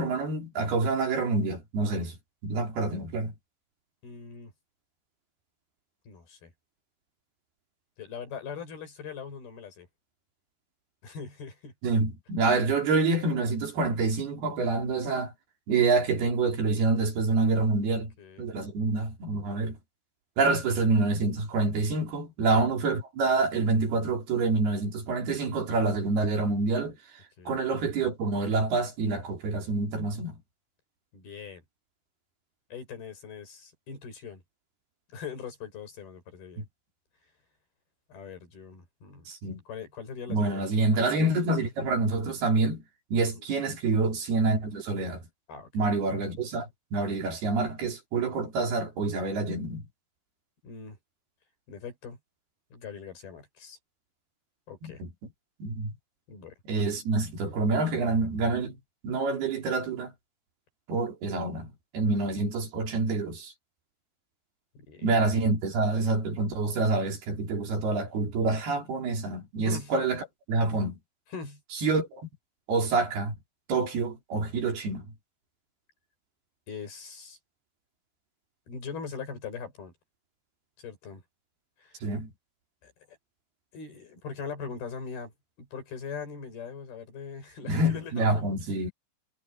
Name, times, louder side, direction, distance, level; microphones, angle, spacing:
voice 1, 0.0-2.2 2.4-3.3 11.8-15.3 15.7-18.1 18.4-19.8 20.4-27.0 27.5-30.4 39.3-39.6 40.3-42.8 43.1-45.2 45.7-49.8 54.8-55.1 55.6-55.9 56.7-58.8 59.0-60.1 60.9-61.7 61.9-63.5 65.0-71.0 71.8-72.3 72.7-73.4 73.7-75.1 82.0-82.3 87.6-88.9, right 3 dB, 55° right, 5.3 m, -27 dB
voice 2, 4.0-4.5 6.1-6.5 8.0-9.9 11.0-11.7 18.2-18.5 22.4-22.7 27.4-27.6 31.1-31.6 32.7-34.4 35.1-36.7 38.1-39.3 39.7-41.0 43.2-43.5 45.5-45.8 50.6-51.0 51.7-52.2 52.7-53.8 54.7-55.0 56.3-56.6 64.8-65.3 69.7-69.9 71.3-71.6 76.7-77.4 78.7-79.9 80.8-81.2 81.8-82.0 82.8-83.2 83.7-85.3 85.6-88.5, left 6 dB, 50° left, 7.4 m, -41 dB
omnidirectional pair, 5.6 m